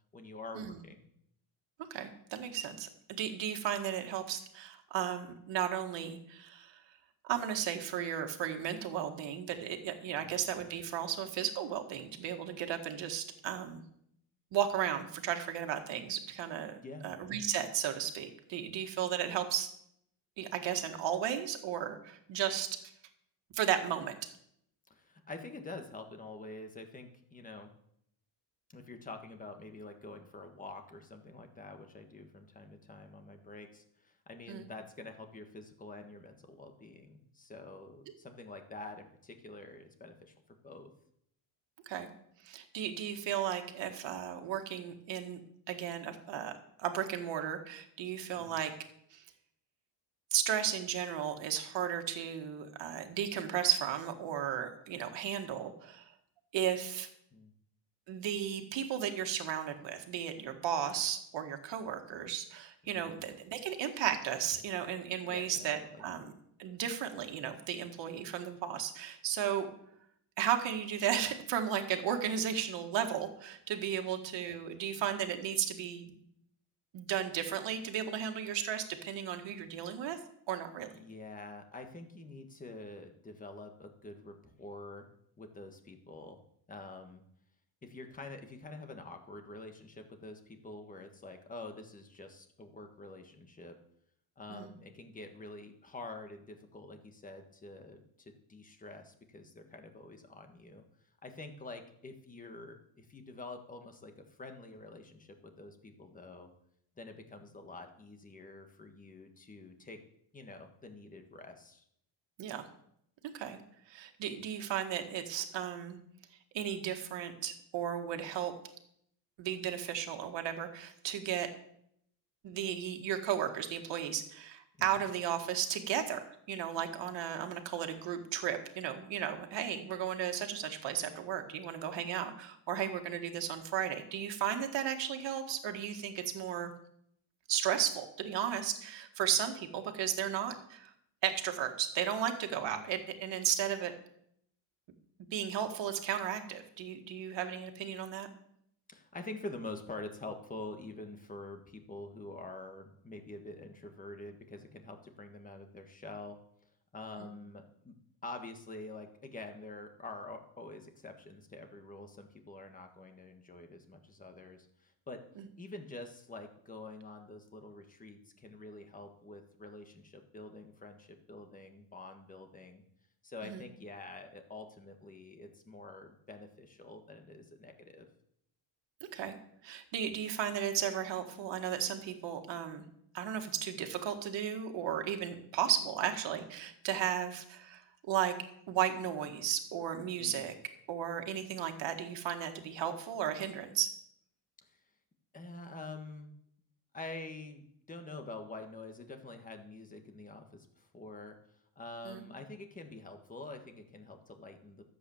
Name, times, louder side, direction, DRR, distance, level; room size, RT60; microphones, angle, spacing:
voice 1, 0.1-1.0 10.1-10.4 16.8-17.1 24.9-27.7 28.7-40.3 40.6-40.9 48.3-48.6 57.3-57.5 62.8-63.2 65.3-66.0 80.9-85.1 85.4-86.4 86.7-87.2 87.8-93.7 94.4-100.8 101.2-106.5 107.0-110.0 110.3-111.8 124.8-125.0 142.5-142.8 148.9-156.4 156.9-157.9 158.2-165.2 165.6-172.8 173.2-178.1 190.2-190.5 195.3-196.4 196.9-201.4 201.8-204.8, left 2 dB, 15° left, 6 dB, 1.4 m, -47 dB
voice 2, 1.9-6.8 7.3-13.8 14.5-16.7 17.0-19.7 20.4-22.7 23.5-24.3 34.5-34.7 41.9-42.1 42.4-45.4 45.7-46.5 46.8-48.7 49.1-49.2 50.3-56.1 56.5-57.1 58.1-66.3 66.6-69.7 70.4-76.1 76.9-80.2 80.5-80.9 94.5-94.7 112.4-112.7 113.3-113.6 113.9-116.0 116.5-118.5 119.4-121.5 122.4-126.2 126.5-136.7 137.5-140.9 141.2-143.9 145.3-148.3 157.1-157.3 165.4-165.5 173.4-173.6 179.1-179.4 179.6-182.8 183.1-187.8 188.1-188.4 188.7-190.5 190.9-193.9 202.0-202.2, right 10 dB, 65° right, 5 dB, 1.9 m, -34 dB
13.5 x 8.1 x 7.1 m, 0.70 s
cardioid pair, 165°, 47 cm